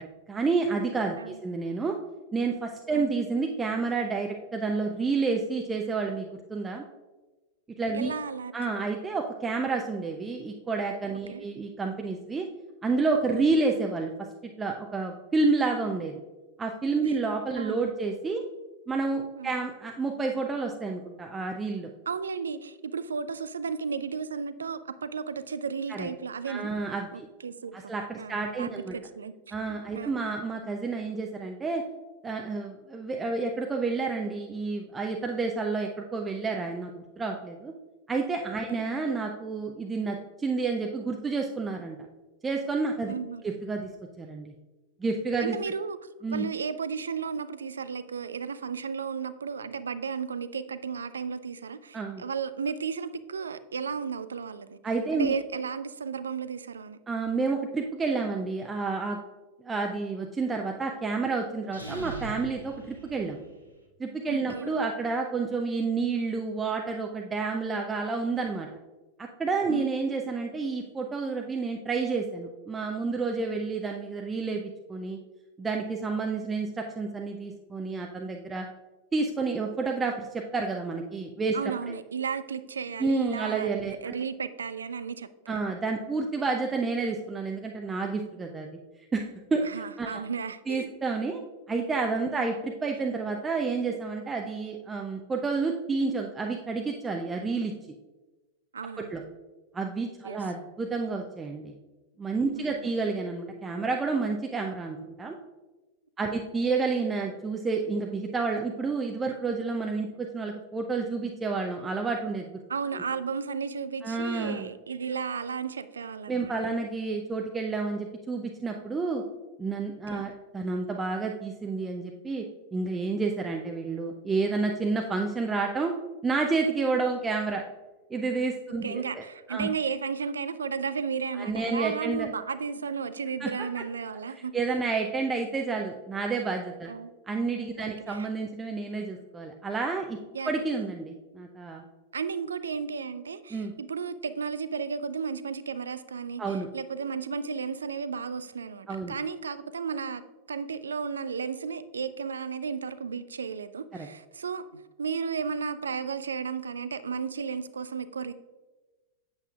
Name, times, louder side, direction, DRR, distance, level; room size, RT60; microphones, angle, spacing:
voice 1, 0.0-1.9 2.3-6.8 7.8-8.1 8.5-12.5 12.8-14.1 14.6-16.2 16.6-18.4 18.9-21.9 25.9-26.1 26.5-27.3 27.7-29.0 29.5-31.8 32.2-37.7 38.1-42.0 42.4-43.1 43.4-43.9 44.2-44.5 45.0-45.6 46.2-46.4 51.9-52.2 54.8-55.4 57.1-59.2 59.6-63.4 64.0-68.7 69.2-75.2 75.6-78.7 79.1-80.3 80.5-81.7 83.0-84.2 85.5-88.7 89.1-89.6 90.0-90.2 90.7-91.4 91.7-97.7 99.1-99.2 99.7-101.7 102.2-105.3 106.2-112.6 112.9-113.0 114.0-114.7 116.3-119.2 119.6-122.4 122.7-125.9 126.2-127.6 128.1-129.7 131.3-132.3 133.4-133.5 134.5-136.9 137.3-140.2 140.5-141.9 143.5-143.7 146.4-146.7 148.9-149.1 153.9-154.1, right 4 dB, 15° right, 2 dB, 0.5 m, -30 dB
voice 2, 7.9-8.5 11.3-11.4 13.3-13.6 17.6-17.9 19.4-19.5 22.1-26.8 27.1-27.9 28.2-29.4 29.7-30.1 38.7-38.8 43.1-43.4 45.4-46.0 46.3-54.8 55.1-57.0 64.3-64.8 69.7-69.9 81.5-85.5 89.6-90.9 92.3-92.5 98.7-99.2 100.2-100.4 102.6-102.9 112.7-116.5 120.1-120.2 128.8-134.5 136.9-137.1 137.8-138.3 140.3-140.6 142.1-150.2 150.5-158.3, right 6 dB, 70° right, 13 dB, 0.4 m, -34 dB
sound 1, 61.6-63.8, right 2 dB, 90° right, 1.3 m, -42 dB
8.2 x 7.9 x 2.4 m, 1.2 s
figure-of-eight pair, 90°, 0 cm